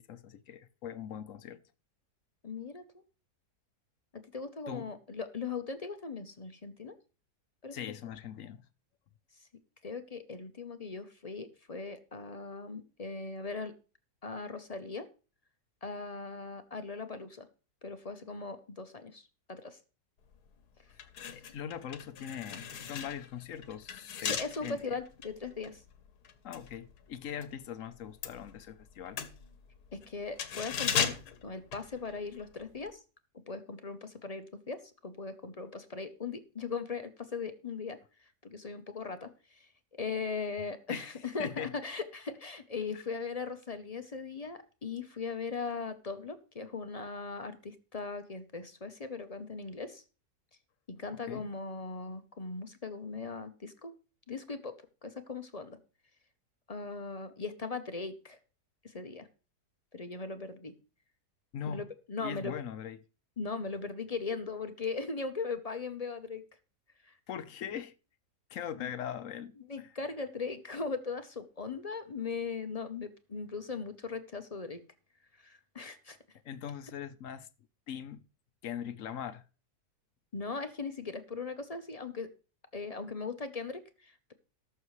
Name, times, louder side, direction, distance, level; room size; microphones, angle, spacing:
voice 1, 0.0-1.6 4.7-4.9 7.7-8.6 21.3-24.8 26.4-29.2 40.9-41.7 42.9-43.0 51.3-51.5 61.5-61.8 62.2-63.0 67.3-67.9 68.5-69.9 76.4-77.5 77.9-78.2 78.6-79.4, left 9 dB, 60° left, 1.0 m, -41 dB
voice 2, 2.4-2.8 4.3-7.0 7.6-7.8 9.8-13.7 14.2-15.1 15.8-17.5 17.8-19.8 24.3-25.8 29.9-33.0 33.5-38.0 38.4-50.0 50.9-53.9 54.3-54.8 55.0-55.8 56.7-58.4 58.8-59.3 59.9-60.7 61.7-62.6 63.4-66.4 67.0-67.2 68.8-68.9 69.7-74.8 75.4-76.2 80.3-82.3 82.7-84.3, left 4 dB, 35° left, 0.6 m, -39 dB
sound 1, 20.3-20.5 20.9-27.5 27.8-32.5 32.7-32.9, left 7 dB, 75° left, 1.5 m, -38 dB
19.0 x 6.5 x 3.1 m
omnidirectional pair, 1.7 m